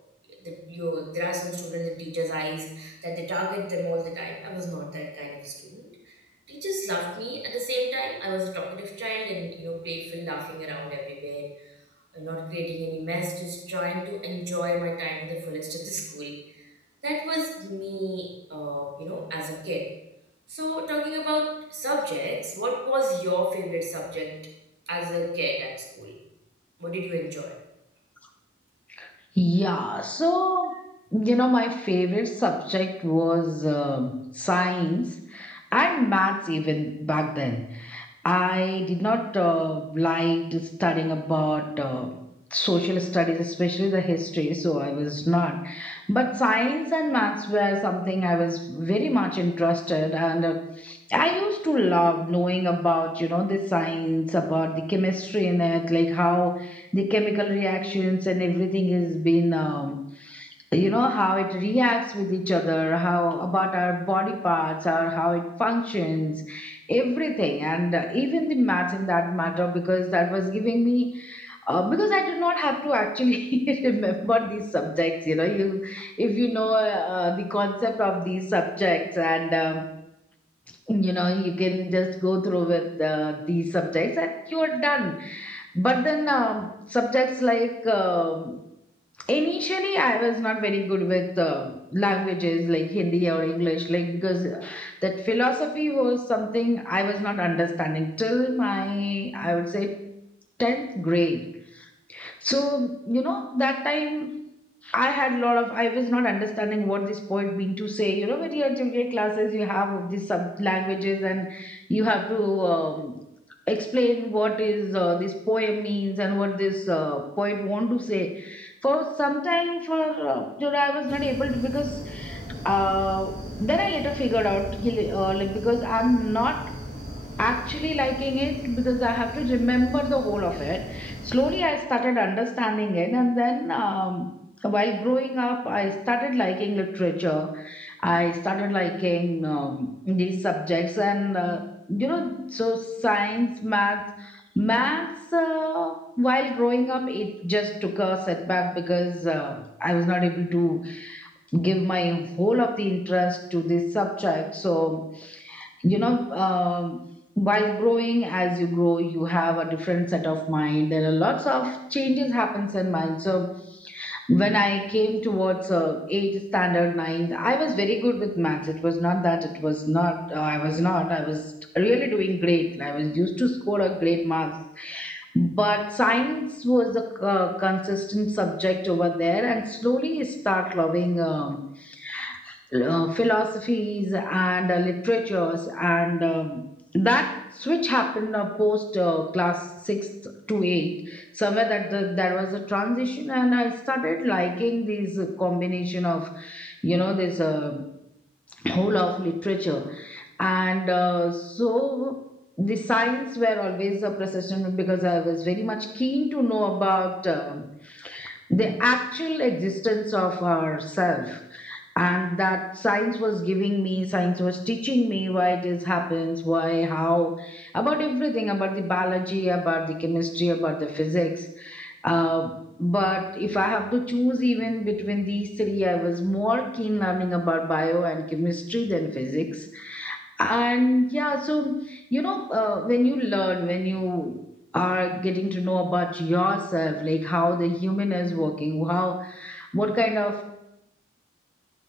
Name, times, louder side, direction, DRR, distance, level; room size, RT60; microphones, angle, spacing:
voice 1, 0.4-6.1 6.5-11.7 12.1-16.7 17.0-19.8 20.5-24.3 24.9-26.1 26.8-27.5, equal, 65° right, -1 dB, 2.1 m, -31 dB
voice 2, 29.4-30.7 31.1-42.1 42.5-79.8 80.9-88.6 89.3-100.0 100.6-101.5 101.7-104.3 104.8-113.1 113.7-126.6 127.4-134.3 134.6-141.6 141.9-157.0 157.4-171.4 171.7-186.6 186.9-197.8 198.6-202.2 202.6-234.3 234.7-240.4, left 1 dB, 10° left, 3 dB, 0.9 m, -25 dB
sound 1, 121.1-131.6, equal, 40° right, 4.1 m, -37 dB
14.5 x 6.5 x 4.1 m, 0.85 s
head